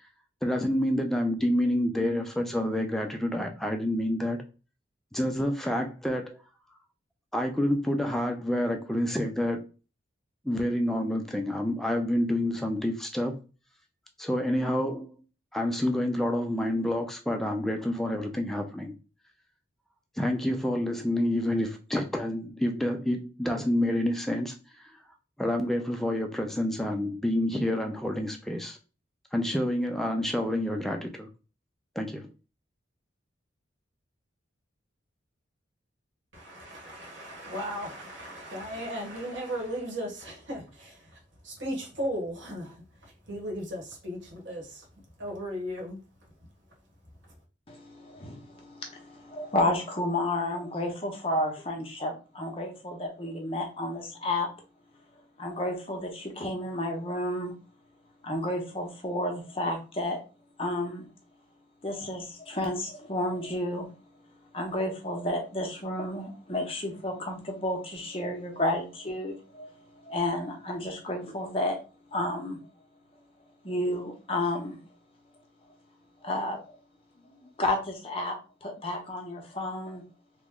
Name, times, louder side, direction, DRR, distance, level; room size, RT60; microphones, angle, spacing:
voice 1, 0.4-4.4 5.1-6.4 7.3-9.6 10.4-13.4 14.2-15.2 15.5-18.9 20.2-24.5 25.4-28.8 29.3-31.3 32.0-32.3, left 1 dB, ahead, 3 dB, 0.4 m, -28 dB
voice 2, 36.3-44.9 45.2-46.0, equal, 65° right, -1 dB, 1.3 m, -36 dB
voice 3, 47.7-54.5 55.4-57.5 58.2-60.2 60.6-61.1 61.8-63.9 64.5-69.7 70.0-71.8 72.1-72.6 73.6-74.8 76.2-76.8 77.3-78.3 78.6-80.0, left 1 dB, 30° left, 2 dB, 0.8 m, -31 dB
3.0 x 2.2 x 3.6 m, 0.33 s
head